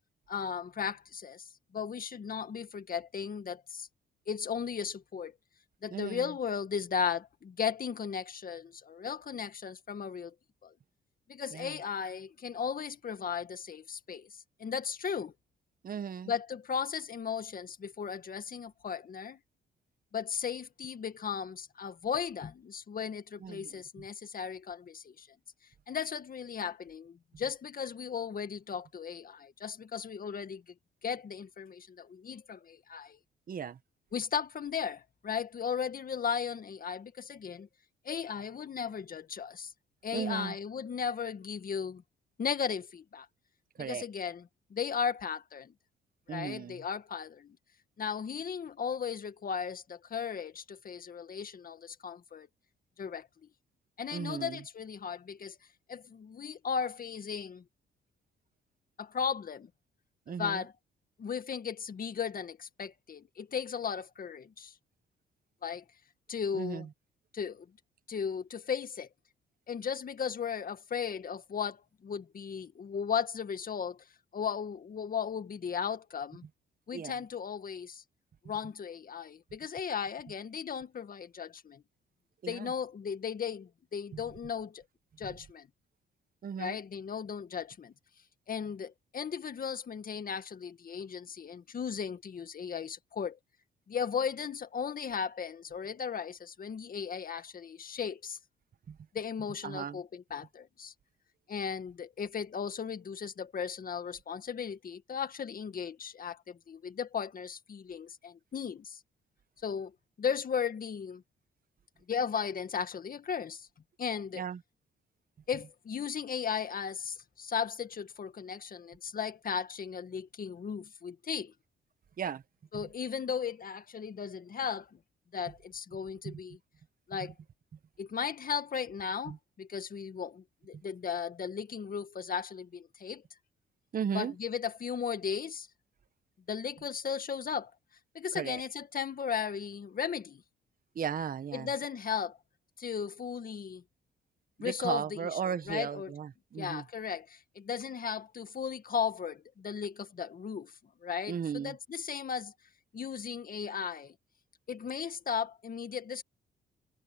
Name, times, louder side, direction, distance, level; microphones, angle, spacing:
voice 1, 0.3-1.4 1.7-3.9 4.3-5.3 5.8-10.3 10.6-10.7 11.3-14.3 14.6-15.3 16.3-19.4 20.1-25.3 25.9-30.6 31.0-33.2 34.1-37.7 38.1-39.7 40.0-42.0 42.4-43.3 43.8-44.4 44.7-45.7 46.3-47.6 48.0-52.5 53.0-53.3 54.0-55.6 55.9-57.6 59.0-59.7 60.4-60.7 61.2-64.7 65.6-65.8 66.3-66.9 67.3-67.7 68.1-69.1 69.7-74.0 74.3-76.5 76.9-78.0 78.5-81.8 82.5-84.8 85.2-85.7 86.6-87.9 88.5-93.4 93.9-98.4 99.1-100.9 101.5-109.0 109.6-109.9 110.2-111.2 112.1-113.7 114.0-114.4 115.5-121.5 122.7-124.9 125.3-126.6 127.1-127.3 128.0-133.2 134.1-135.7 136.5-137.7 138.1-140.4 141.5-142.4 142.8-143.8 144.6-146.1 146.6-150.7 151.0-152.5 152.9-154.1 154.7-156.2, left 7 dB, 45° left, 2.0 m, -36 dB
voice 2, 5.9-6.3 11.5-11.8 15.8-16.3 23.4-24.0 33.5-33.8 40.1-40.6 43.8-44.0 46.3-46.8 54.1-54.6 60.3-60.6 66.5-66.9 76.9-77.2 82.4-82.7 84.1-84.2 85.2-85.3 86.4-86.8 98.9-99.0 99.6-100.0 114.4-114.6 122.2-122.4 122.7-122.9 126.2-126.4 129.3-129.4 133.9-134.3 138.3-138.6 140.9-141.7 144.6-146.8 151.3-151.8, right 7 dB, 45° right, 1.2 m, -36 dB
cardioid pair, 90°, 20 cm